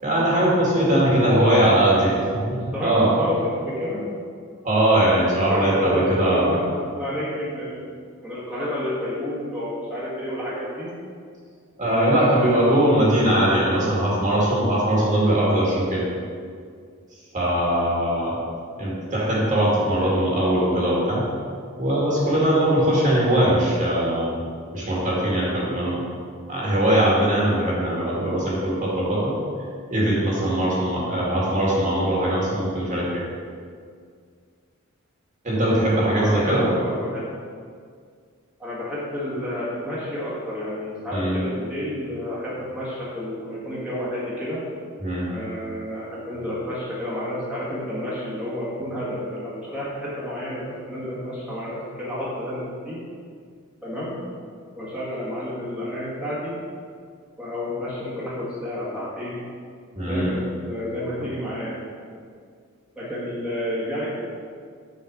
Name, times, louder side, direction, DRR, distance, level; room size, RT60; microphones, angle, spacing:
voice 1, 0.0-2.1 2.5-3.1 4.6-6.5 11.8-16.0 17.3-18.4 18.8-21.3 21.8-24.4 24.7-26.0 26.5-29.4 29.9-33.2 35.4-36.7 41.1-41.4 45.0-45.3 59.9-60.3, right 1 dB, 35° right, -6 dB, 2.0 m, -21 dB
voice 2, 1.4-2.0 2.7-2.9 3.2-4.0 5.5-7.8 8.2-10.9 36.1-37.2 38.6-44.6 45.3-53.0 53.8-54.1 54.8-56.5 57.4-59.4 60.0-61.8 63.0-64.1, left 1 dB, 5° right, -10 dB, 1.8 m, -30 dB
6.4 x 4.6 x 6.3 m, 2.1 s
head